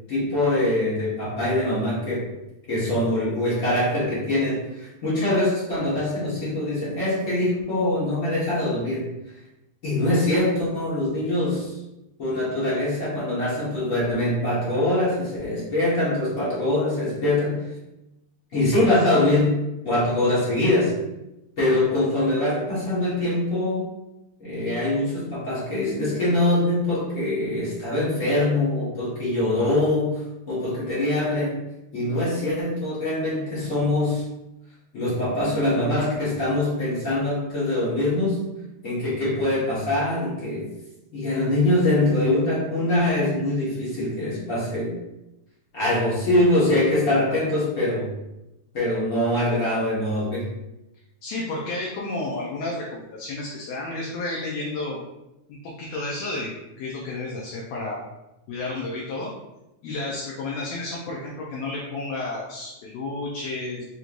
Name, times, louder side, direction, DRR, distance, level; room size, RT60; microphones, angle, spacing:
voice 1, 0.1-2.2 2.7-9.1 9.8-11.7 12.2-17.7 18.5-20.9 21.6-23.9 24.4-31.6 31.9-34.2 34.9-38.4 38.8-40.7 41.1-44.9 45.7-48.1 48.7-50.5, left 1 dB, 40° left, -9 dB, 1.1 m, -23 dB
voice 2, 51.2-55.0 55.5-56.5 56.8-58.0 58.5-59.3 59.8-63.8, left 2 dB, 75° left, -4 dB, 1.7 m, -31 dB
5.2 x 3.0 x 2.5 m, 0.94 s
omnidirectional pair, 3.3 m